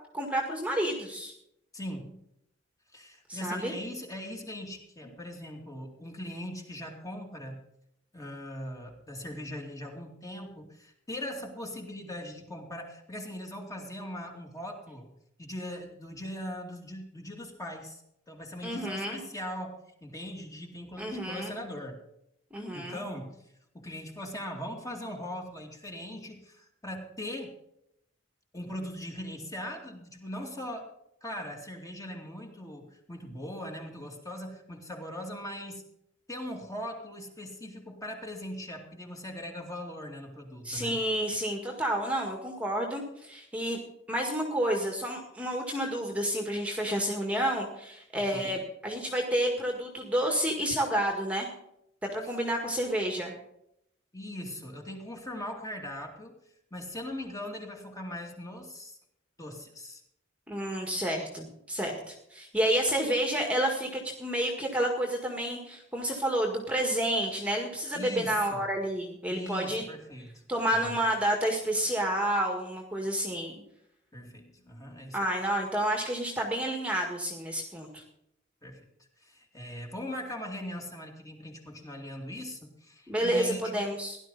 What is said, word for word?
comprar para os maridos. Sim. Sabe? Assim, é, isso, é isso que a gente quer. Por exemplo, um cliente que já compra uh, da cervejaria já há algum tempo, ter essa possibilidade de comprar... Porque assim, eles vão fazer uma, um rótulo de dia, do, dia, do, do Dia dos Pais. Então vai ser uma edição uhum. especial, entende? De item colecionador. Uhum. Então, o cliente falou assim, ah, vamos fazer um rótulo aí diferente para ter um produto diferenciado, tipo, não só... Claro, a cerveja ela é muito, muito boa, né? Muito gostosa, muito saborosa, mas ter um rótulo específico para presentear, porque daí você agrega valor, né, no produto. Sim, né? Sim, total. Não, eu concordo. E mais uma coisa, só uma última dúvida, assim, para a gente fechar essa reunião. É, a gente vai ter produto doce e salgado, né? Até para combinar com cerveja. Isso, eu tenho que confirmar o cardápio, mas se eu não me engano, ele vai focar mais nos doces. Hum, certo, certo. E aí a cerveja, ela fica tipo meio que aquela coisa também, como você falou, do presente, né? Ele não precisa beber na Isso, hora ali. Ele isso, pode perfeito. tomar numa data especial, uma coisa assim. Perfeito. Aham, é isso aí. Ah, não, então acho que a gente tá bem alinhado, assim, nesse ponto. Perfeito. É, vamos marcar uma reunião semana que vem para a gente continuar alinhando isso. E daí a Beleza, gente podemos.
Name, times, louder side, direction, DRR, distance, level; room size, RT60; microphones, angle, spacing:
voice 1, 0.1-1.3 3.3-3.7 18.6-19.2 21.0-21.5 22.5-23.0 40.6-43.8 44.1-51.5 52.0-53.4 60.5-69.8 70.5-73.6 75.1-78.0 83.1-84.2, right 1 dB, 5° right, 1 dB, 1.9 m, -30 dB
voice 2, 1.7-2.2 2.9-7.6 8.1-15.1 15.4-18.0 18.3-22.0 22.7-23.4 23.7-27.6 28.5-30.9 31.2-35.8 36.3-41.0 48.1-48.6 52.2-52.4 54.1-56.4 56.7-59.0 59.4-60.0 67.9-68.6 69.3-70.4 70.8-71.0 74.1-75.2 78.6-78.9 79.2-83.8, left 1 dB, 15° left, 1 dB, 2.6 m, -40 dB
17.0 x 11.5 x 4.1 m, 0.77 s
head